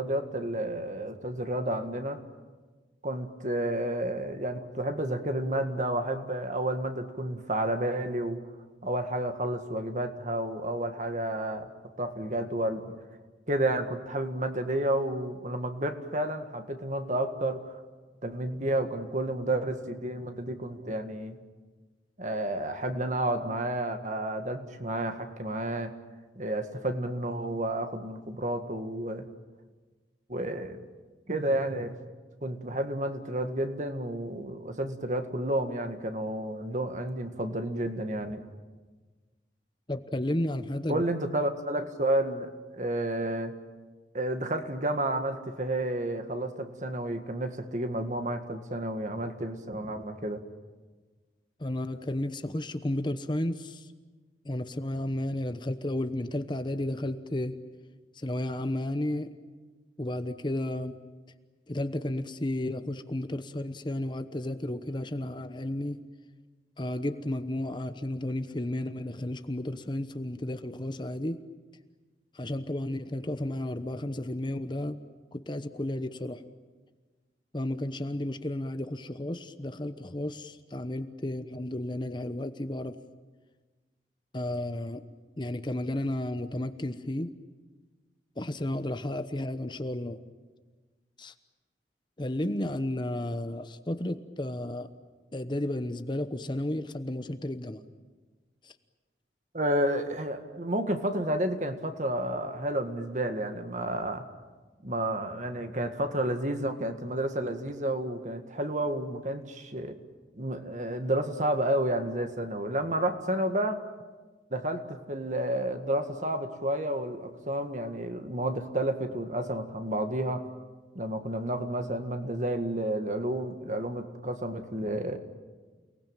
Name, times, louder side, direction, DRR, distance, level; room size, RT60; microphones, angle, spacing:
voice 1, 0.0-2.2 3.0-8.4 8.8-11.7 12.0-13.0 13.5-17.8 18.2-21.4 22.2-25.9 26.4-29.3 30.3-30.8 31.3-31.9 32.4-38.4 40.9-43.5 44.1-50.4 99.5-104.2 104.8-109.9 110.4-113.8 114.5-120.4 121.0-125.2, right 1 dB, 45° right, 7 dB, 1.8 m, -31 dB
voice 2, 39.9-41.0 51.6-53.9 54.4-57.6 58.2-59.3 60.0-61.0 61.7-66.0 66.8-71.4 72.3-75.0 75.3-76.4 77.5-83.0 84.3-85.0 85.4-87.3 88.4-90.2 91.2-91.3 92.2-94.9 95.3-97.8 98.6-98.7, left 1 dB, 25° left, 9 dB, 1.0 m, -33 dB
29.5 x 19.0 x 9.1 m, 1.3 s
head